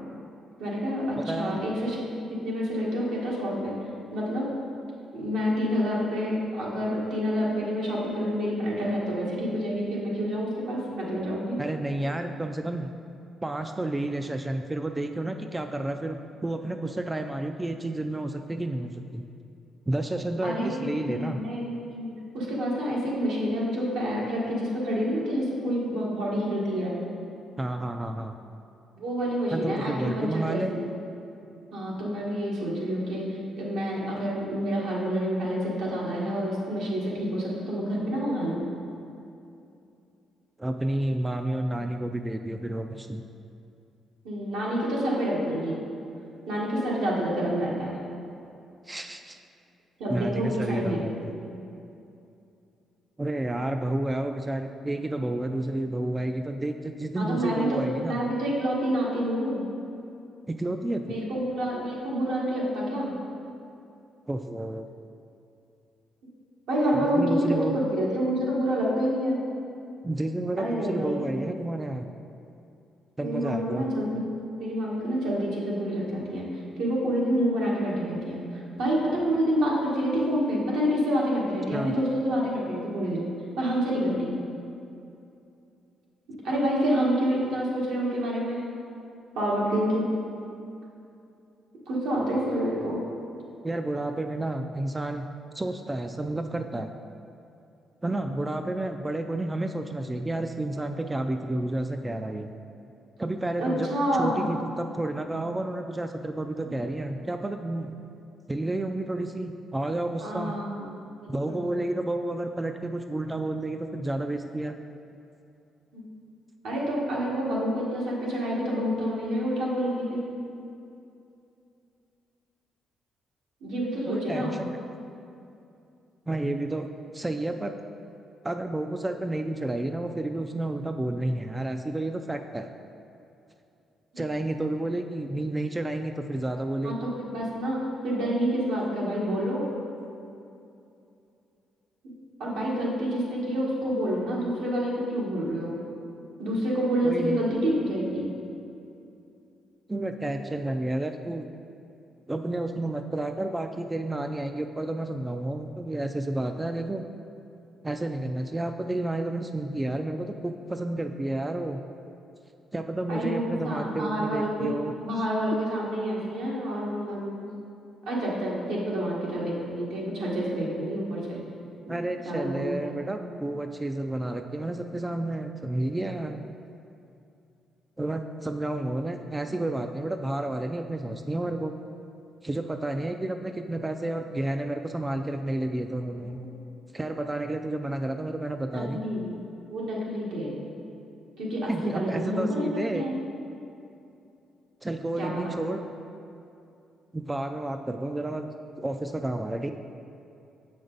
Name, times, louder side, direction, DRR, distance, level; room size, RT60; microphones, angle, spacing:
voice 1, 0.6-2.1 2.4-3.7 4.1-4.5 5.1-11.6 20.4-27.0 28.9-30.8 31.7-38.6 44.2-45.8 46.5-48.0 50.0-51.5 57.2-57.8 58.1-59.6 61.0-63.1 66.7-69.4 70.6-71.3 73.2-74.2 74.6-84.4 86.4-88.6 89.3-90.1 91.9-93.0 103.6-104.4 110.2-110.9 111.4-111.6 115.9-116.0 116.6-120.2 123.6-124.6 136.8-137.8 138.0-139.6 142.4-145.8 146.4-148.3 163.1-164.7 165.0-167.5 168.1-171.4 171.8-172.0 172.2-173.0 188.7-189.4 189.7-190.5 191.4-193.1 195.2-195.6, equal, 85° right, -5 dB, 1.6 m, -28 dB
voice 2, 1.2-1.6 11.6-12.9 13.4-19.2 19.9-21.4 27.6-28.3 29.5-30.7 40.6-43.2 48.9-49.4 50.1-51.3 53.2-58.2 60.5-61.1 64.3-64.9 67.0-67.8 70.0-72.1 73.2-73.9 81.7-81.9 93.6-95.2 95.5-96.9 98.0-102.5 103.2-103.9 104.2-108.0 108.5-110.6 111.3-114.7 124.1-124.8 126.3-127.7 128.4-132.7 134.2-136.9 147.0-147.4 149.9-151.5 152.3-157.1 157.8-161.8 162.7-164.9 171.9-176.4 178.0-181.7 182.4-186.4 186.9-189.0 191.7-193.1 194.8-195.8 197.1-198.5 198.8-199.7, right 1 dB, 15° right, 6 dB, 0.3 m, -30 dB
6.9 x 5.2 x 3.9 m, 2.6 s
cardioid pair, 90°, 0 cm